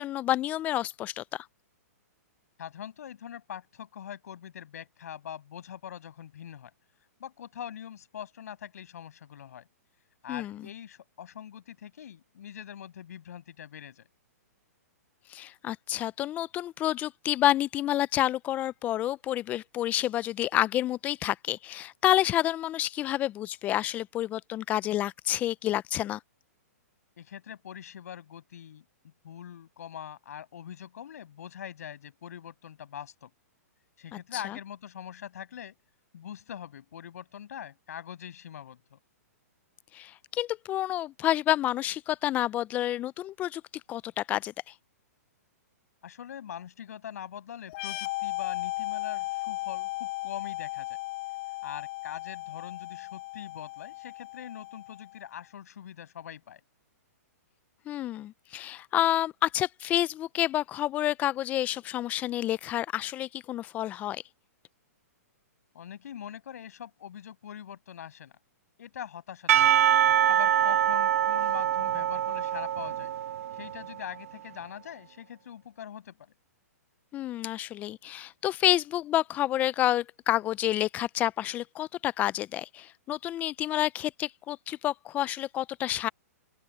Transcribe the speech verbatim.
জন্য বা নিয়মের অস্পষ্টতা? সাধারণত এই ধরনের পার্থক্য হয় কর্মীদের ব্যাখ্যা বা বোঝাপড়া যখন ভিন্ন হয় বা কোথাও নিয়ম স্পষ্ট না থাকলেই সমস্যাগুলো হয়। আর হুম। এই স- অসঙ্গতি থেকেই নিজেদের মধ্যে বিভ্রান্তিটা বেড়ে যায়। আচ্ছা, তো নতুন প্রযুক্তি বা নীতিমালা চালু করার পরও পরিবেশ পরিষেবা যদি আগের মতোই থাকে, তাহলে সাধারণ মানুষ কিভাবে বুঝবে আসলে পরিবর্তন কাজে লাগছে কি লাগছে না? এক্ষেত্রে পরিষেবার গতি, ভুল কমা আর অভিযোগ কমলে বোঝাই যায় যে পরিবর্তনটা বাস্তব। সেক্ষেত্রে আচ্ছা। আগের মতো সমস্যা থাকলে বুঝতে হবে পরিবর্তনটা কাগজেই সীমাবদ্ধ। কিন্তু পুরনো অভ্যাস বা মানসিকতা না বদলালে নতুন প্রযুক্তি কতটা কাজে দেয়? আসলে মানসিকতা না বদলালে প্রযুক্তি বা নীতিমালার সুফল খুব কমই দেখা যায়। আর কাজের ধরন যদি সত্যিই বদলায় সেক্ষেত্রে এই নতুন প্রযুক্তির আসল সুবিধা সবাই পায়। হুম। আম আচ্ছা, ফেসবুকে বা খবরের কাগজে এসব সমস্যা নিয়ে লেখার আসলে কি কোনো ফল হয়? অনেকেই মনে করে এসব অভিযোগ পরিবর্তন আসে না, এটা হতাশাজনক। আবার কখন কোন মাধ্যম ব্যবহার করলে সাড়া পাওয়া যায় সেইটা যদি আগে থেকে জানা যায় সেক্ষেত্রে উপকার হতে পারে। হুম, আসলেই। তো ফেসবুক বা খবরের কা কাগজে লেখার চাপ আসলে কতটা কাজে দেয়? নতুন নীতিমালার ক্ষেত্রে কর্তৃপক্ষ আসলে কতটা সা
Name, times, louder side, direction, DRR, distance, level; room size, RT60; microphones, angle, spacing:
voice 1, 0.0-1.4 10.3-10.7 15.3-26.2 34.1-34.6 39.9-43.6 43.9-44.7 57.9-64.2 77.1-86.1, left 13 dB, 15° left, 0.4 m, -29 dB
voice 2, 2.6-6.7 7.2-9.7 10.2-14.1 27.2-28.8 29.2-33.3 34.0-35.8 36.1-39.0 46.0-50.9 51.6-56.6 65.7-68.3 68.8-69.7 70.3-73.1 73.5-76.3, left 9 dB, 70° left, 7.3 m, -43 dB
sound 1, 47.7-55.2, left 21 dB, 40° left, 2.5 m, -36 dB
Percussion / Church bell, 69.5-73.9, right 10 dB, 60° right, 1.2 m, -24 dB
open air
hypercardioid pair, 150°, 9 cm